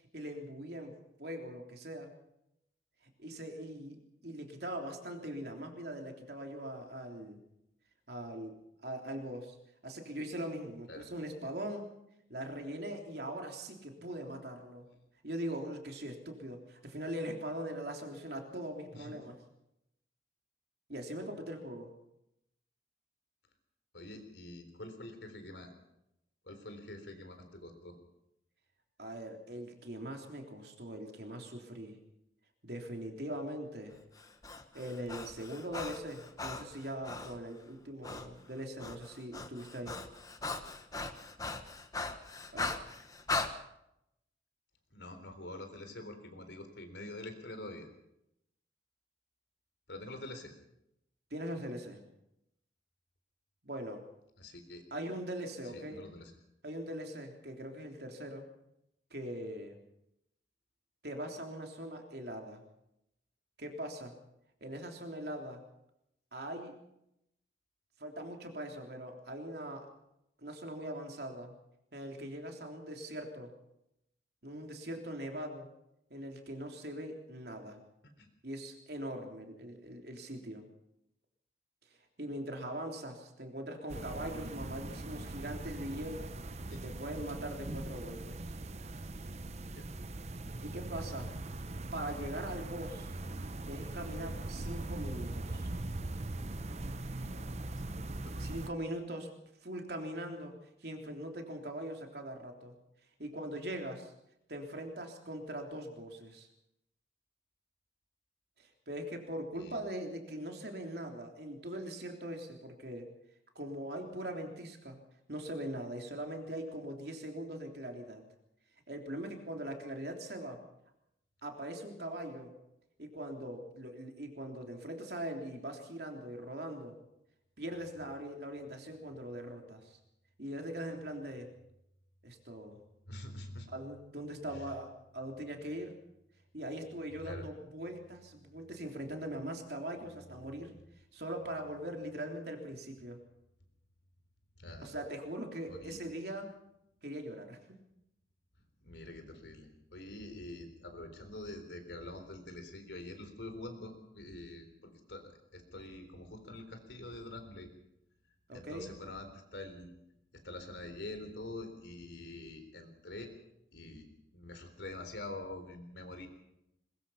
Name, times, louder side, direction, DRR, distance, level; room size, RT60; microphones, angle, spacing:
voice 1, 0.1-0.9 1.2-2.1 3.2-7.4 8.1-9.5 9.8-11.9 12.3-14.8 15.2-19.3 20.9-21.9 29.0-32.0 32.6-34.0 34.7-40.0 42.5-42.7 51.3-52.0 53.6-54.0 54.9-56.0 56.6-58.4 59.1-59.8 61.0-62.6 63.6-64.1 64.6-65.6 66.3-66.8 68.0-69.8 70.4-71.5 71.9-73.5 74.4-75.7 76.1-77.8 78.4-80.6 82.2-86.3 86.7-88.4 90.6-91.3 91.9-93.1 93.7-95.7 98.4-99.3 99.6-100.5 100.8-102.7 103.2-104.1 104.5-106.5 108.6-113.1 113.5-115.0 115.3-118.2 118.9-120.6 121.4-122.5 123.0-126.9 127.6-130.0 130.4-131.5 132.2-132.8 133.7-135.9 136.5-140.7 141.1-143.2 144.8-146.5 147.0-147.8 158.5-158.9, right 1 dB, 65° right, 3 dB, 3.4 m, -41 dB
voice 2, 23.9-25.7 26.5-28.0 44.9-47.9 49.9-50.5 54.4-54.8 55.7-56.3 78.2-78.3 86.7-86.9 89.8-89.9 97.3-97.8 98.2-98.6 109.5-109.8 133.1-133.7 134.5-134.6 137.2-137.5 144.6-144.9 145.7-146.0 148.8-157.7 158.5-159.9 160.3-163.3 163.7-164.1 164.3-166.3, left 1 dB, 85° left, 7 dB, 3.9 m, -46 dB
Breathing, 34.2-37.4 38.0-38.3 38.6-43.5, left 3 dB, 20° left, 1.3 m, -39 dB
Roomtone Bedroom, 83.9-98.7, right 2 dB, 40° right, 0.8 m, -41 dB
21.5 x 21.0 x 5.7 m, 0.83 s
head